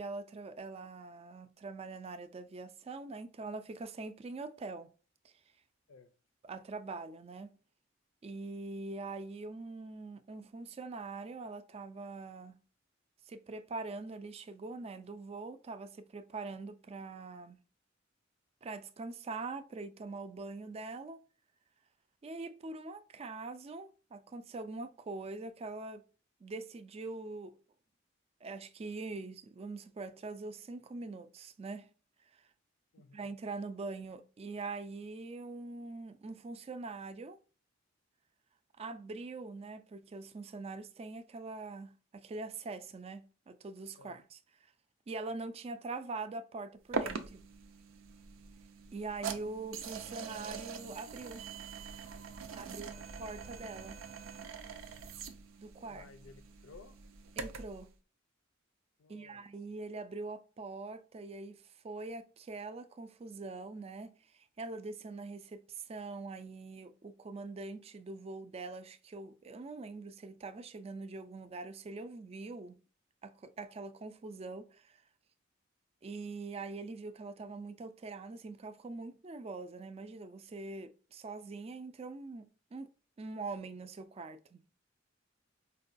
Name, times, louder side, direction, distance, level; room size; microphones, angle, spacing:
voice 1, 0.0-4.9 5.2-5.3 6.4-7.5 8.2-12.6 13.3-17.6 18.6-21.2 22.2-26.0 26.4-27.6 28.4-31.9 32.3-32.5 33.0-37.4 38.8-44.7 45.1-47.4 48.9-51.4 52.5-52.9 53.2-54.0 55.6-56.1 57.4-57.9 59.1-72.8 73.2-75.0 76.0-82.9 83.2-84.6, right 3 dB, 30° right, 0.3 m, -43 dB
sound 1, 46.9-57.8, right 5 dB, 90° right, 0.5 m, -43 dB
voice 2, 52.7-53.0 55.8-57.0 59.0-59.5, left 4 dB, 80° left, 0.4 m, -56 dB
4.6 x 2.2 x 2.5 m
head